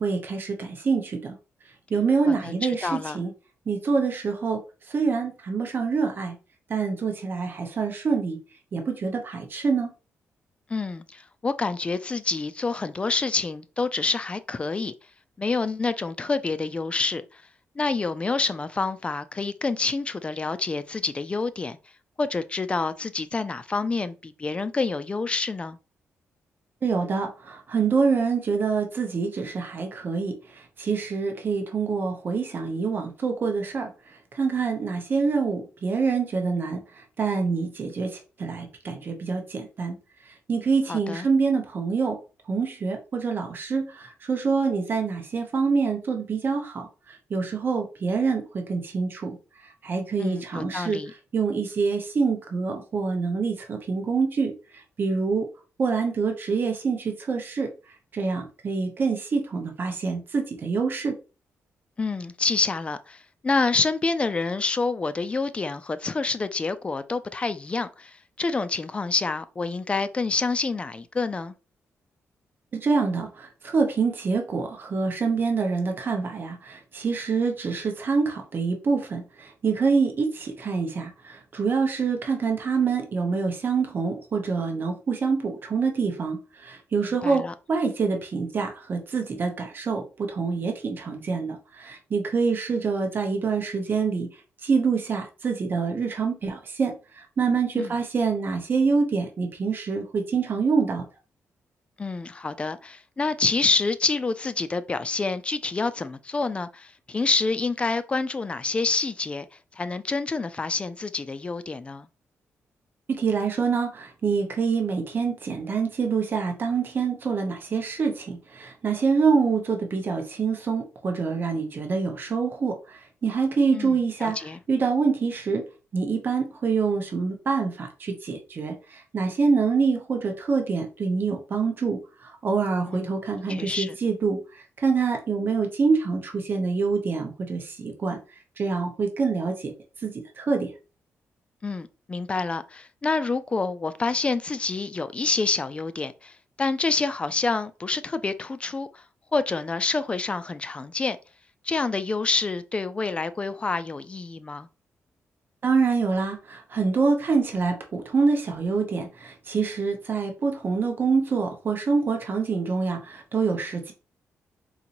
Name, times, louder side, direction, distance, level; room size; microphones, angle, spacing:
voice 1, 0.0-1.3 1.9-3.3 3.7-4.6 4.9-6.3 6.7-8.4 8.7-9.9 26.8-33.9 34.3-40.0 40.3-42.2 42.5-49.4 49.8-51.0 51.3-54.5 55.0-55.5 55.8-57.7 58.1-61.1 72.7-94.3 94.6-101.0 113.1-124.4 124.7-125.6 125.9-138.2 138.6-139.7 140.0-140.7 155.6-163.9, right 5 dB, 45° right, 0.7 m, -26 dB
voice 2, 2.3-3.2 10.7-14.9 15.4-17.4 17.8-21.8 22.2-25.8 40.9-41.3 50.2-51.1 62.0-71.5 87.0-87.5 97.8-97.9 102.0-109.5 109.8-112.1 123.7-124.0 124.2-124.6 132.9-133.1 133.5-134.0 141.6-149.0 149.3-151.2 151.6-154.7, left 3 dB, 25° left, 0.3 m, -27 dB
3.9 x 2.6 x 2.9 m
cardioid pair, 120°, 5 cm